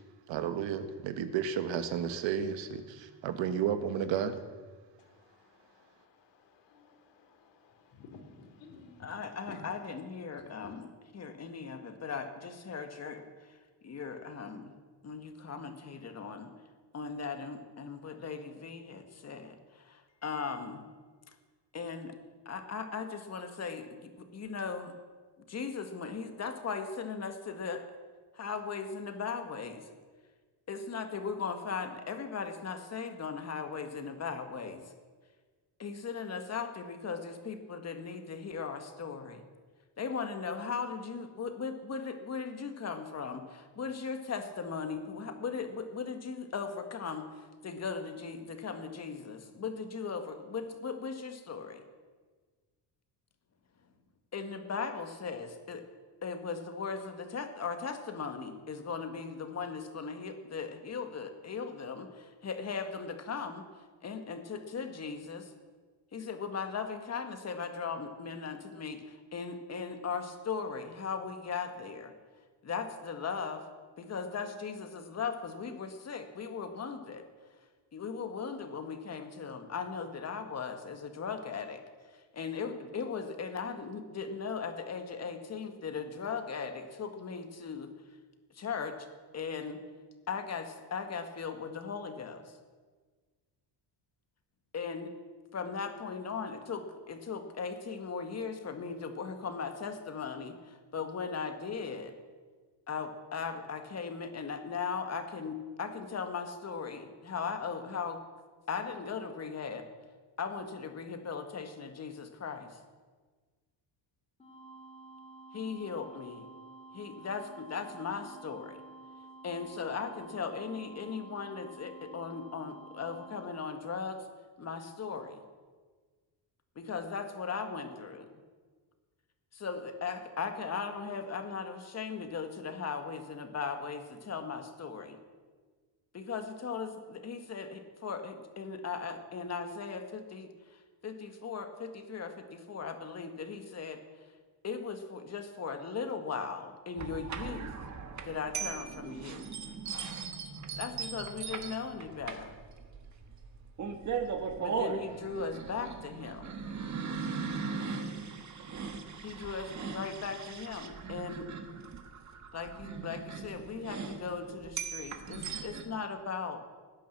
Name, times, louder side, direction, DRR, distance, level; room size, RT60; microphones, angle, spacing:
voice 1, 0.3-4.4, right 8 dB, 85° right, 10 dB, 1.5 m, -32 dB
voice 2, 5.0-9.1 9.5-9.6 10.4-10.7, left 5 dB, 70° left, 6 dB, 2.8 m, -54 dB
voice 3, 9.0-13.6 13.8-14.8 15.0-16.5 16.9-20.9 21.7-22.2 22.5-24.9 25.4-27.8 28.3-29.9 30.7-34.9 35.8-39.4 40.0-51.8 54.3-55.8 56.2-63.6 64.0-65.5 66.1-72.1 72.6-73.6 74.0-77.3 77.9-81.8 82.1-87.9 88.5-89.1 89.3-89.8 90.3-92.6 94.7-95.1 95.5-102.1 102.9-108.2 108.7-109.9 110.4-112.8 115.5-116.5 116.9-118.8 119.4-124.3 124.6-125.4 126.8-128.3 129.5-135.2 136.1-144.0 144.6-147.7 148.2-149.5 150.8-152.6 154.6-156.5 159.2-161.5 162.5-166.6, left 5 dB, 35° left, 7 dB, 1.8 m, -38 dB
sound 1, 114.4-123.4, right 3 dB, 15° left, 3.1 m, -51 dB
sound 2, 147.0-165.9, right 5 dB, 40° right, 1.6 m, -39 dB
18.5 x 10.0 x 7.5 m, 1.4 s
cardioid pair, 145°, 44 cm